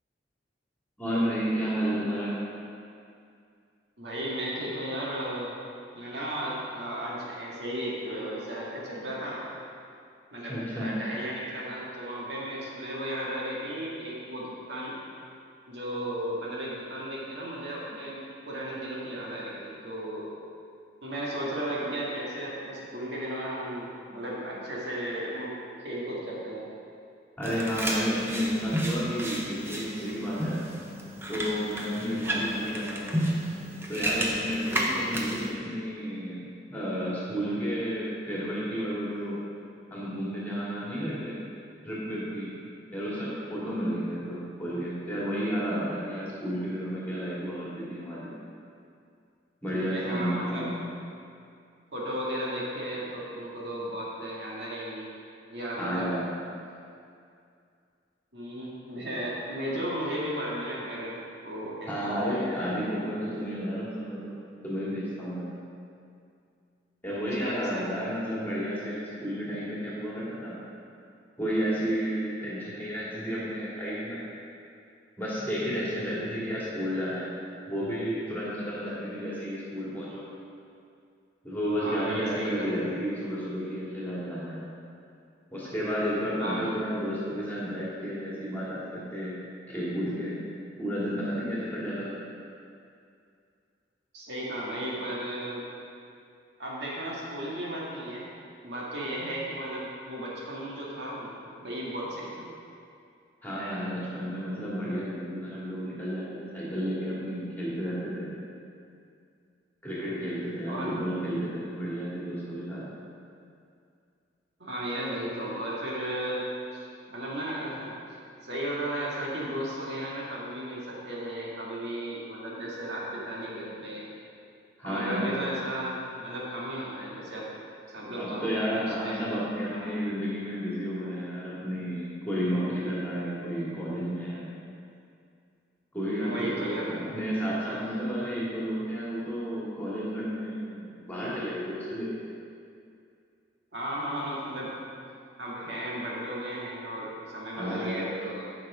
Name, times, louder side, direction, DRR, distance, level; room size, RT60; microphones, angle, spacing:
voice 1, 1.0-2.4 10.5-10.9 27.4-30.6 31.3-33.1 33.9-36.4 36.7-39.4 39.9-41.4 41.8-42.5 42.9-48.3 49.6-50.8 55.8-56.3 61.9-64.3 64.6-65.5 67.0-70.6 71.4-74.2 75.2-77.3 77.7-80.3 81.4-84.7 85.5-89.4 89.7-90.4 90.8-92.2 103.4-108.3 109.8-112.9 124.8-125.4 128.2-134.5 135.9-142.1 147.6-148.1, equal, 10° left, -8 dB, 2.2 m, -32 dB
voice 2, 4.0-5.5 5.9-9.4 10.3-15.0 15.7-20.3 21.0-26.7 49.9-50.7 51.9-55.1 55.5-56.1 58.3-61.2 61.4-62.1 67.4-67.9 81.8-82.7 86.4-86.7 94.1-95.6 96.6-98.3 98.6-102.5 110.7-110.9 114.6-116.5 116.7-118.0 118.4-124.0 124.8-127.5 127.9-129.3 129.7-130.0 136.2-136.9 143.7-144.7 145.4-148.4, right 1 dB, 65° right, -5 dB, 1.9 m, -35 dB
sound 1, 27.4-35.5, equal, 10° right, 0.8 m, -32 dB
10.0 x 6.1 x 4.9 m, 2.4 s
head